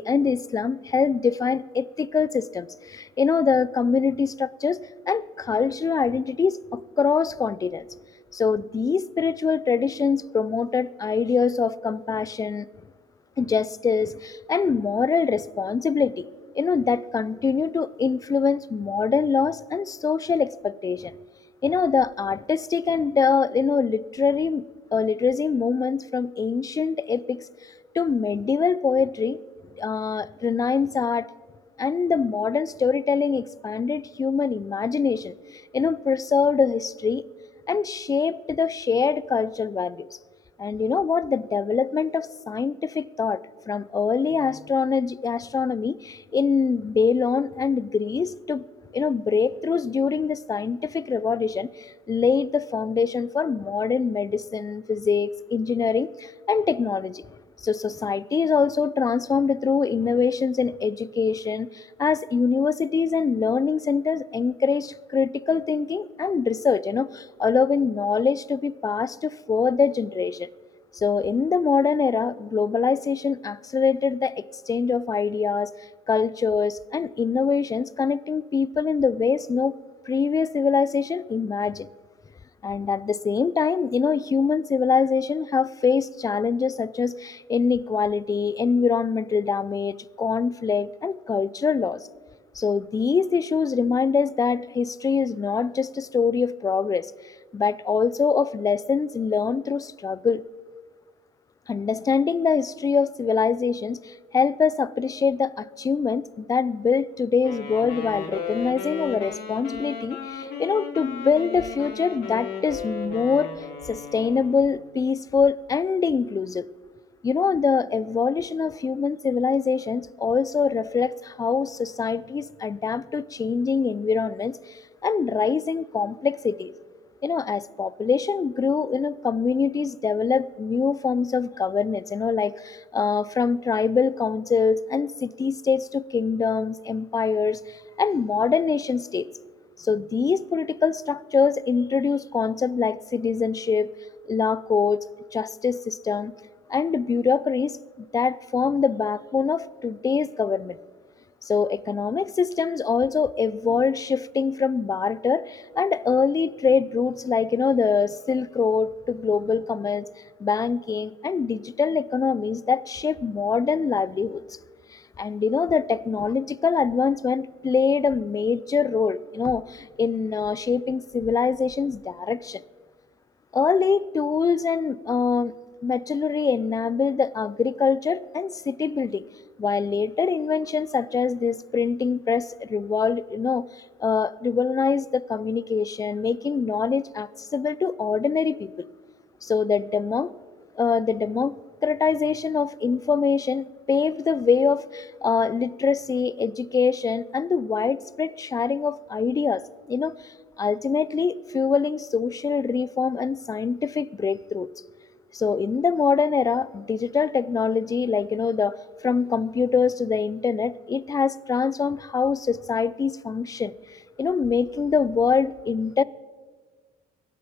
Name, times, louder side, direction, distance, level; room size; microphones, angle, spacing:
voice 1, 0.0-4.8 5.1-7.9 8.3-12.7 13.4-16.3 16.5-21.1 21.6-24.7 24.9-29.4 29.8-31.3 31.8-37.2 37.7-40.1 40.6-48.6 48.9-57.2 57.6-70.5 70.9-75.7 76.1-79.8 80.1-81.9 82.6-92.1 92.6-100.4 101.7-116.6 117.2-126.7 127.2-139.3 139.8-143.9 144.3-145.1 145.3-146.3 146.7-147.8 148.1-150.8 151.4-160.0 160.4-164.4 164.9-172.6 173.5-175.5 175.8-179.2 179.6-188.7 189.4-190.3 190.8-191.6 191.8-204.7 205.3-208.8 209.0-216.0, left 5 dB, 20° left, 0.4 m, -24 dB
Wind instrument woodwind instrument, 107.4-114.9, left 5 dB, 90° left, 2.8 m, -35 dB
22.5 x 8.2 x 5.0 m
cardioid pair, 110°, 17 cm